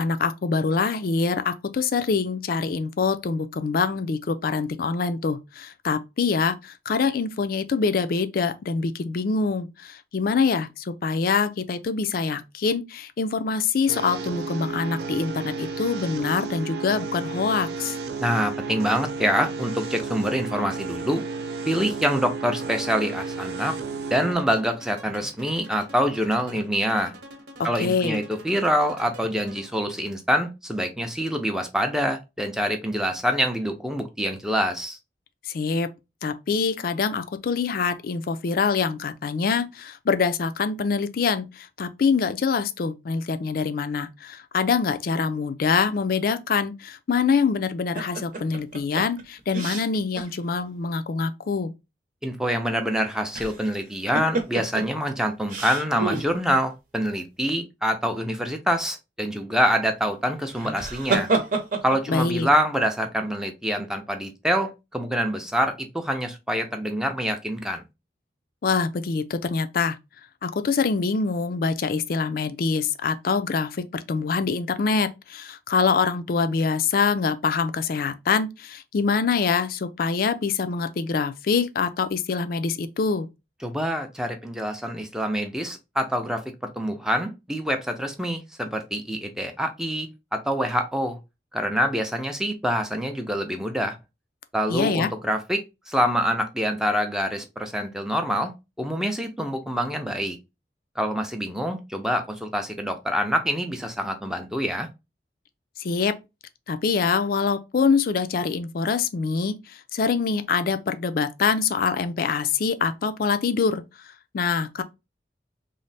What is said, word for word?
Anak aku baru lahir, aku tuh sering cari info tumbuh kembang di grup parenting online tuh. Tapi ya, kadang infonya itu beda-beda dan bikin bingung. Gimana ya supaya kita itu bisa yakin informasi soal tumbuh kembang anak di internet itu benar dan juga bukan hoax? Nah, penting banget ya untuk cek sumber informasi dulu. Pilih yang dokter spesialis anak dan lembaga kesehatan resmi atau jurnal ilmiah. Kalau Oke. infonya itu viral atau janji solusi instan, sebaiknya sih lebih waspada dan cari penjelasan yang didukung bukti yang jelas. Sip, tapi kadang aku tuh lihat info viral yang katanya berdasarkan penelitian, tapi nggak jelas tuh penelitiannya dari mana. Ada nggak cara mudah membedakan mana yang benar-benar hasil penelitian dan mana nih yang cuma mengaku-ngaku? Info yang benar-benar hasil penelitian biasanya mencantumkan nama jurnal, peneliti, atau universitas, dan juga ada tautan ke sumber aslinya. Kalau cuma Baik. bilang berdasarkan penelitian tanpa detail, kemungkinan besar itu hanya supaya terdengar meyakinkan. Wah, begitu ternyata. Aku tuh sering bingung baca istilah medis atau grafik pertumbuhan di internet. Kalau orang tua biasa nggak paham kesehatan, gimana ya supaya bisa mengerti grafik atau istilah medis itu? Coba cari penjelasan istilah medis atau grafik pertumbuhan di website resmi seperti I E D A I atau W H O, karena biasanya sih bahasanya juga lebih mudah. Lalu Iya ya. untuk grafik, selama anak di antara garis persentil normal, umumnya sih tumbuh kembangnya baik. Kalau masih bingung, coba konsultasi ke dokter anak, ini bisa sangat membantu ya. Sip. Tapi ya, walaupun sudah cari info resmi, sering nih ada perdebatan soal M P A S I atau pola tidur. Nah,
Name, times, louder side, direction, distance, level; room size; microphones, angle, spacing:
voice 1, 0.0-18.0 27.8-28.2 35.5-35.9 36.2-51.7 62.1-62.5 68.6-70.0 70.4-83.3 94.7-95.1 105.8-106.2 106.7-109.6 109.9-113.8 114.3-114.8, left 5 dB, 55° left, 0.4 m, -25 dB
sound 1, 13.9-24.3, right 4 dB, 65° right, 0.4 m, -32 dB
voice 2, 18.2-21.2 21.7-23.7 24.1-27.1 27.6-35.0 52.2-61.3 61.8-67.8 83.6-86.4 86.8-91.2 91.5-94.0 94.5-98.5 98.8-100.4 101.0-104.9, equal, 5° right, 0.5 m, -26 dB
sound 2, 24.3-29.9, right 1 dB, 80° right, 1.1 m, -45 dB
sound 3, 47.9-50.3 50.6-50.7 53.1-53.7 54.1-54.8 55.5-56.3 60.5-62.2, right 3 dB, 50° right, 0.8 m, -28 dB
3.2 x 2.0 x 4.0 m
head